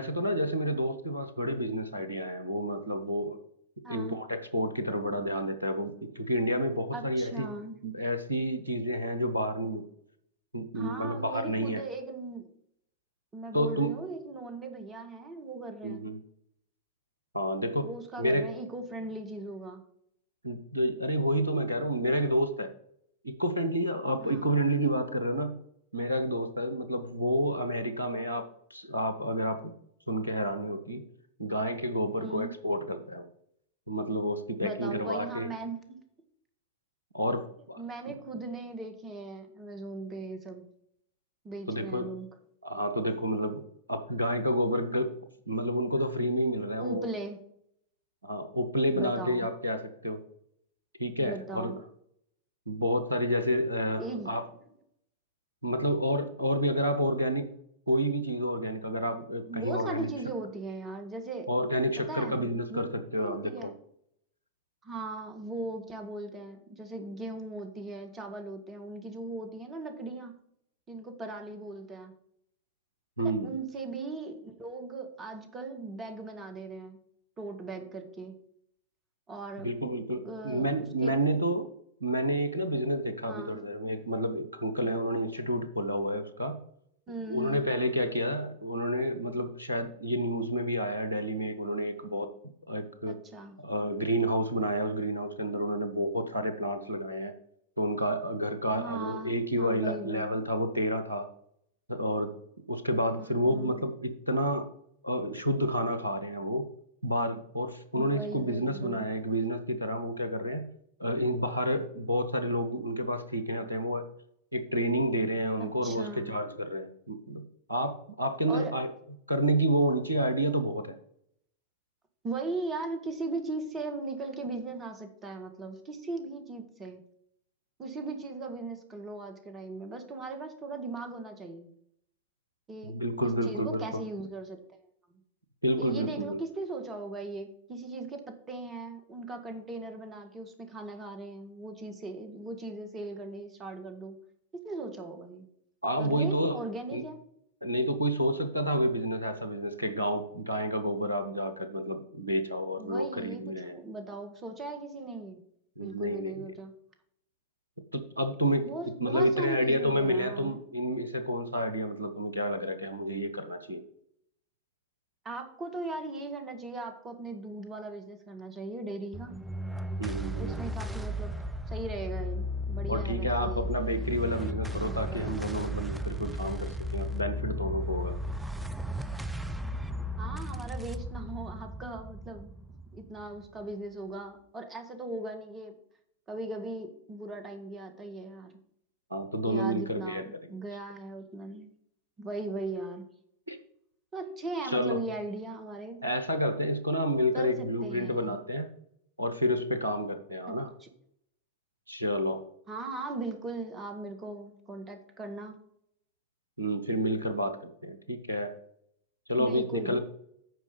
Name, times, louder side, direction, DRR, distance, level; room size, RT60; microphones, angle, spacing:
voice 1, 0.0-3.4 3.9-7.5 7.8-9.8 10.5-11.8 13.5-14.0 15.8-16.2 17.3-17.9 18.2-18.5 20.4-22.7 23.2-25.6 25.9-29.7 30.1-31.0 31.4-33.3 33.9-35.5 37.1-37.8 38.1-38.2 41.7-42.1 42.6-43.6 43.9-45.2 45.5-47.1 48.2-50.2 51.0-51.7 52.7-54.4 55.6-57.5 57.9-60.1 61.5-63.7 73.2-73.6 79.6-81.7 82.0-86.6 87.3-92.3 92.7-93.2 93.6-97.3 97.8-101.3 101.9-102.3 102.7-104.7 105.0-106.6 107.0-110.7 111.0-114.1 114.5-117.4 117.7-118.9 119.3-121.0 132.8-133.8 135.6-136.4 145.8-146.6 146.9-147.1 147.6-153.7 155.8-156.5 157.9-163.8 170.0-170.6 172.9-178.2 189.1-190.5 193.5-193.6 194.7-195.0 196.0-198.7 199.2-200.7 201.9-202.4 206.6-208.5 209.3-210.0, equal, 85° right, 9 dB, 0.9 m, -30 dB
voice 2, 3.8-4.2 6.9-7.8 10.7-12.5 13.3-16.0 17.8-19.8 24.2-24.5 32.2-32.5 34.6-36.0 37.8-40.6 41.4-42.3 46.8-47.4 48.9-49.5 51.2-51.8 54.0-54.3 59.5-61.5 62.1-62.9 63.2-63.7 64.8-70.3 70.9-72.1 73.4-77.0 77.4-78.4 79.3-79.7 80.1-80.7 81.0-81.1 83.3-83.6 87.1-87.7 93.1-93.6 98.7-100.4 103.2-103.8 108.0-109.1 115.6-116.4 118.5-118.7 122.2-127.0 127.8-131.7 132.7-133.0 133.2-134.6 135.8-144.2 144.5-145.5 146.0-147.2 152.8-155.4 155.8-156.7 158.6-160.6 165.3-169.4 170.4-171.3 171.7-173.7 180.2-182.5 182.9-185.8 186.3-188.5 189.5-191.7 192.2-193.1 194.1-196.0 197.3-198.4 200.8-200.9 202.7-205.6 209.3-210.0, right 3 dB, 20° right, 6 dB, 1.8 m, -38 dB
sound 1, 169.1-183.7, equal, 5° right, 0.6 m, -35 dB
9.2 x 5.3 x 5.4 m, 0.69 s
figure-of-eight pair, 90°, 0 cm